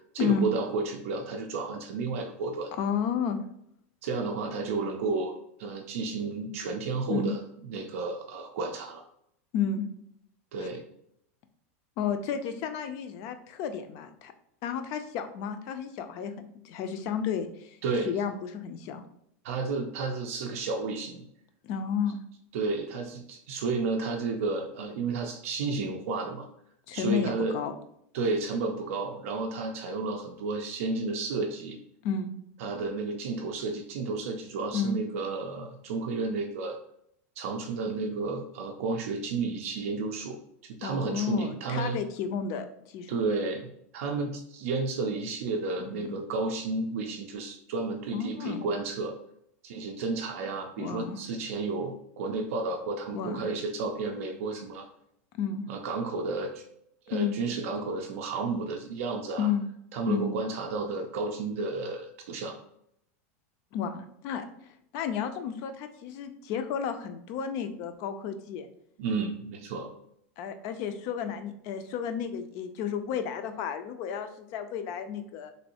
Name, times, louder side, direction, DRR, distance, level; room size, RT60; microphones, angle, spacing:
voice 1, 0.1-2.7 4.0-9.0 10.5-10.8 17.8-18.1 19.4-21.2 22.5-26.5 26.9-27.6 28.1-31.8 32.6-36.8 37.4-42.0 43.1-49.2 49.6-54.9 55.7-56.6 57.1-59.5 59.9-62.6 69.0-69.9, right 3 dB, 75° right, 3 dB, 0.4 m, -32 dB
voice 2, 2.8-3.4 7.1-7.4 9.5-9.8 12.0-14.3 14.6-17.7 18.0-19.0 21.6-22.2 26.9-27.7 32.0-32.3 34.7-35.0 40.8-42.7 42.9-43.2 45.8-46.1 48.1-48.6 50.8-51.2 53.1-53.4 55.4-55.7 57.1-57.3 59.4-59.7 60.1-60.3 63.7-64.5 64.9-68.7 70.4-75.5, left 7 dB, 45° left, 9 dB, 0.4 m, -32 dB
3.1 x 2.6 x 2.8 m, 0.73 s
supercardioid pair, 150°, 8 cm